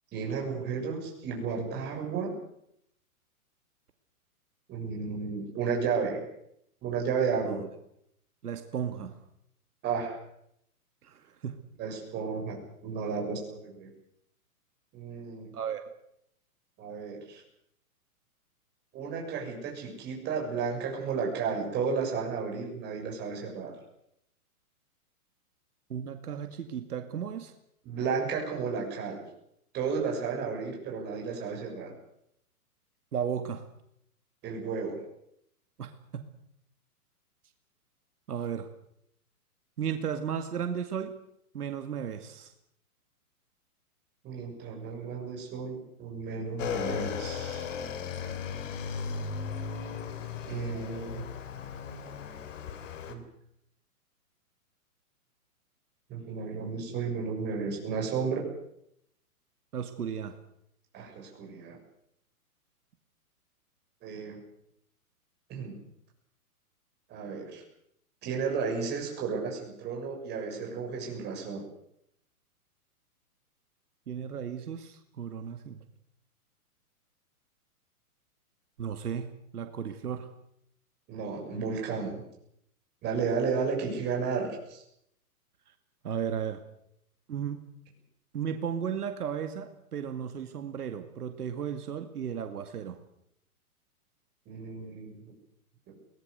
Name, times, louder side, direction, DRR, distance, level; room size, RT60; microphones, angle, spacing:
voice 1, 0.1-2.3 4.7-6.2 6.8-7.6 9.8-10.2 11.8-13.9 14.9-15.5 16.8-17.4 18.9-23.8 27.8-29.2 29.7-31.9 34.4-35.0 44.2-47.7 50.4-51.2 53.1-53.2 56.1-58.5 60.9-61.8 64.0-64.4 65.5-65.8 67.1-67.6 68.2-71.7 81.1-82.2 83.0-84.8 94.5-95.3 95.9-96.0, right 5 dB, 20° right, 0 dB, 6.8 m, -33 dB
voice 2, 8.4-9.2 11.0-11.6 15.5-15.8 25.9-27.5 33.1-33.7 35.8-36.3 38.3-38.7 39.8-41.2 41.5-42.5 59.7-60.4 74.1-75.8 78.8-80.3 86.0-86.6 87.3-87.6 88.3-93.0, right 8 dB, 75° right, 7 dB, 2.2 m, -35 dB
Motorcycle / Engine, 46.6-53.1, left 6 dB, 55° left, 3.3 m, -36 dB
22.5 x 19.0 x 8.1 m, 0.76 s
hypercardioid pair, 155°, 45 cm